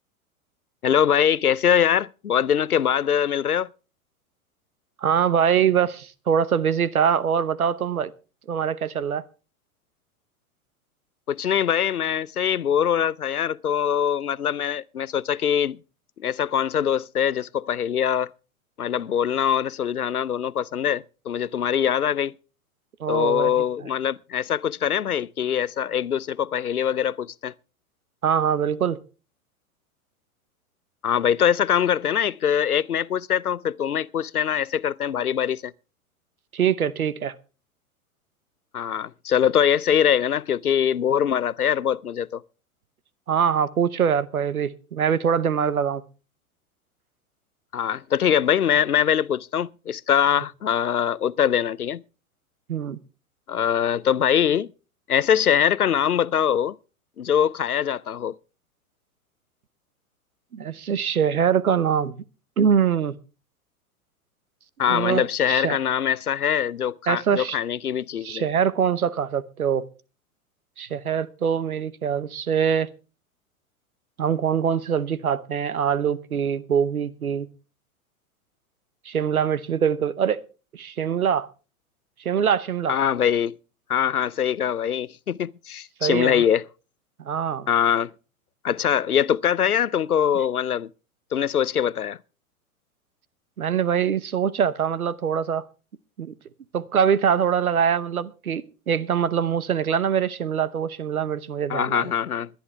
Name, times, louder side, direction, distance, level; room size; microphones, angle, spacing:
voice 1, 0.8-3.7 11.3-15.8 16.2-18.3 18.8-22.3 23.1-27.5 31.0-35.7 38.7-42.4 47.7-52.0 53.5-54.7 55.1-56.8 57.2-58.3 64.8-68.5 82.9-83.6 83.9-86.7 87.7-88.1 88.6-90.9 91.3-92.2 101.7-102.5, left 9 dB, 90° left, 0.6 m, -23 dB
voice 2, 5.0-8.1 8.5-9.2 23.0-23.6 28.2-29.0 36.5-37.4 43.3-46.0 52.7-53.0 60.5-62.1 62.6-63.2 64.9-65.8 67.1-67.6 68.2-69.9 70.8-72.9 74.2-77.5 79.0-80.4 80.7-81.5 82.2-83.0 86.0-86.5 87.2-87.7 93.6-95.6 96.2-96.3 96.7-102.1, right 8 dB, 80° right, 1.0 m, -23 dB
21.5 x 11.0 x 3.3 m
figure-of-eight pair, 95°, 43 cm